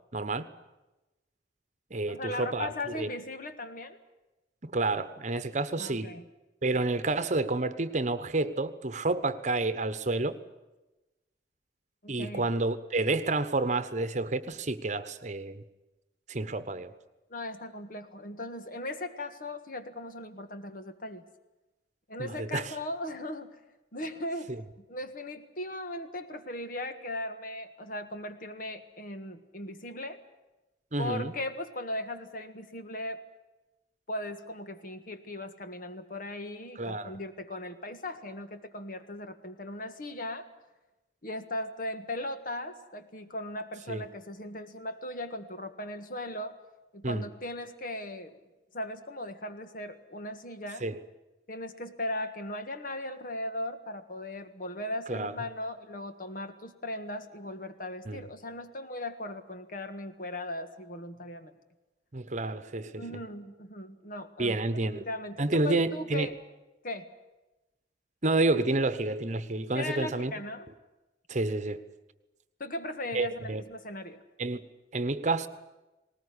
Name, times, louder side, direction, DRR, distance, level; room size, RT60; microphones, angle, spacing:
voice 1, 0.1-0.5 1.9-2.7 2.9-3.1 4.6-6.1 6.6-10.4 12.1-15.6 16.3-16.9 22.2-22.7 24.5-24.6 30.9-31.3 36.8-37.1 43.9-44.0 47.0-47.2 50.8-51.0 55.1-55.3 58.1-58.2 62.1-63.0 64.4-65.0 65.4-66.3 68.2-70.3 71.3-71.8 73.1-73.6 74.4-74.6 74.9-75.5, right 2 dB, 40° right, 13 dB, 1.1 m, -29 dB
voice 2, 2.1-4.0 5.8-6.3 6.7-6.8 12.0-12.5 17.3-21.2 22.1-23.6 23.9-24.5 24.9-30.2 31.0-33.2 34.1-40.5 41.2-46.6 46.9-48.3 48.7-50.9 51.5-61.5 63.0-64.6 64.9-66.3 66.8-67.1 69.7-70.7 72.6-74.2, left 1 dB, 50° left, 9 dB, 1.7 m, -38 dB
19.5 x 19.5 x 9.9 m, 1.0 s
head